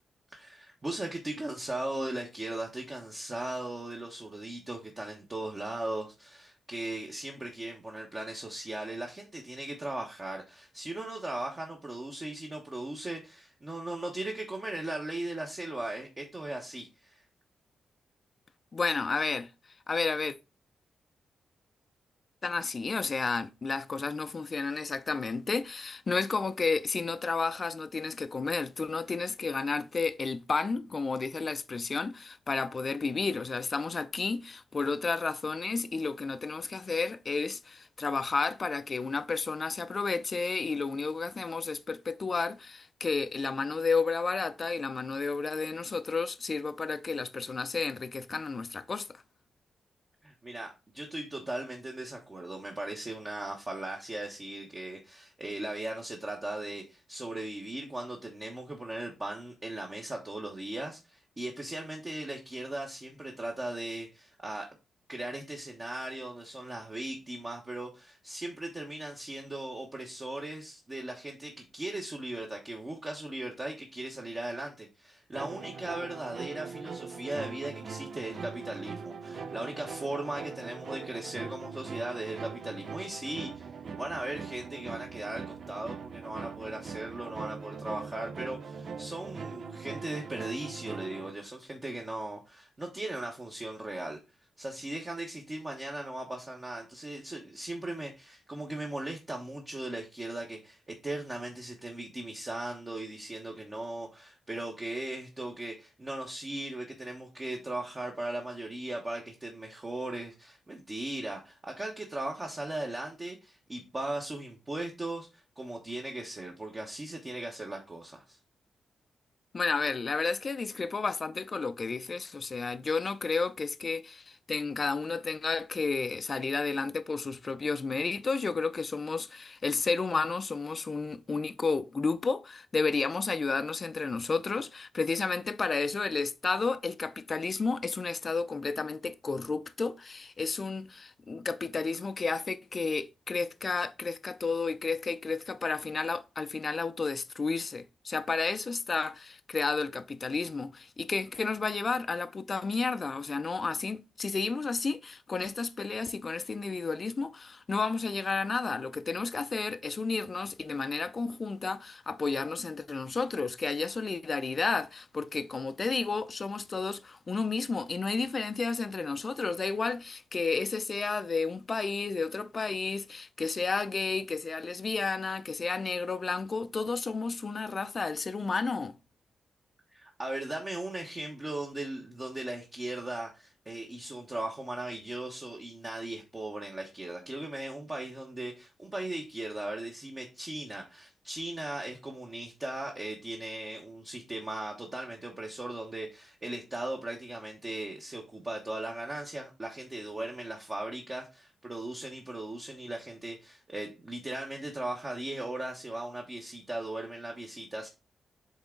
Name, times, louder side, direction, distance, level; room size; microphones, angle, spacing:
voice 1, 0.3-17.2 50.2-64.7 65.1-83.7 84.0-94.2 94.6-118.4 179.9-207.9, right 2 dB, 25° right, 1.1 m, -38 dB
voice 2, 18.7-19.5 19.9-20.4 22.4-49.2 119.5-178.9, left 4 dB, 35° left, 0.6 m, -32 dB
string loop, 75.3-91.3, right 5 dB, 60° right, 0.6 m, -41 dB
8.1 x 3.5 x 3.8 m
cardioid pair, 110°, 0 cm